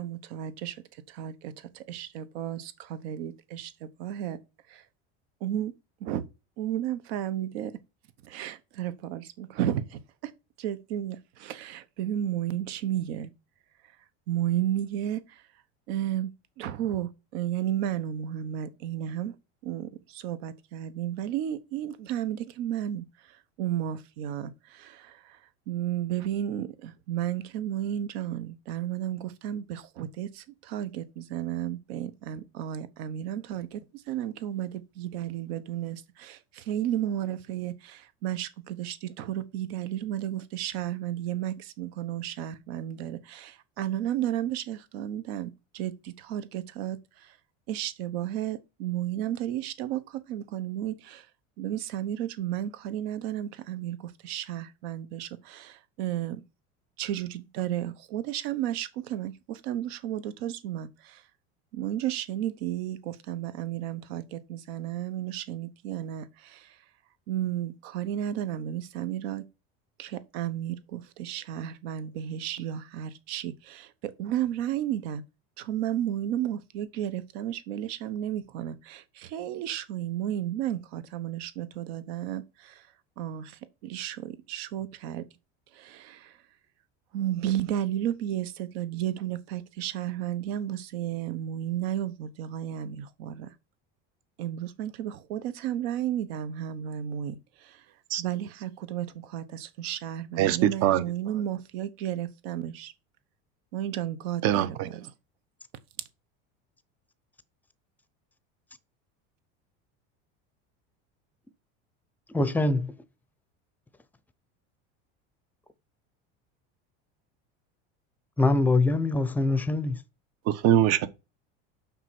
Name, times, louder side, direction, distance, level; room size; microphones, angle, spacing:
voice 1, 0.0-4.4 4.7-4.8 5.4-5.7 6.0-6.2 6.6-7.7 8.2-10.3 10.6-13.3 14.3-15.4 15.9-19.3 19.6-25.4 25.7-47.4 47.7-51.3 51.6-56.4 57.0-61.2 61.7-66.8 67.3-69.5 70.0-75.2 75.6-82.9 83.2-85.2 85.7-86.4 87.1-93.5 94.4-97.8 98.2-102.9 103.7-105.1, right 11 dB, 75° right, 1.1 m, -33 dB
voice 2, 100.4-101.0 104.4-104.9 120.5-121.1, right 11 dB, 55° right, 0.9 m, -22 dB
voice 3, 112.3-112.9 118.4-119.9, left 2 dB, 5° left, 0.6 m, -23 dB
5.9 x 4.6 x 6.0 m
supercardioid pair, 125°, 32 cm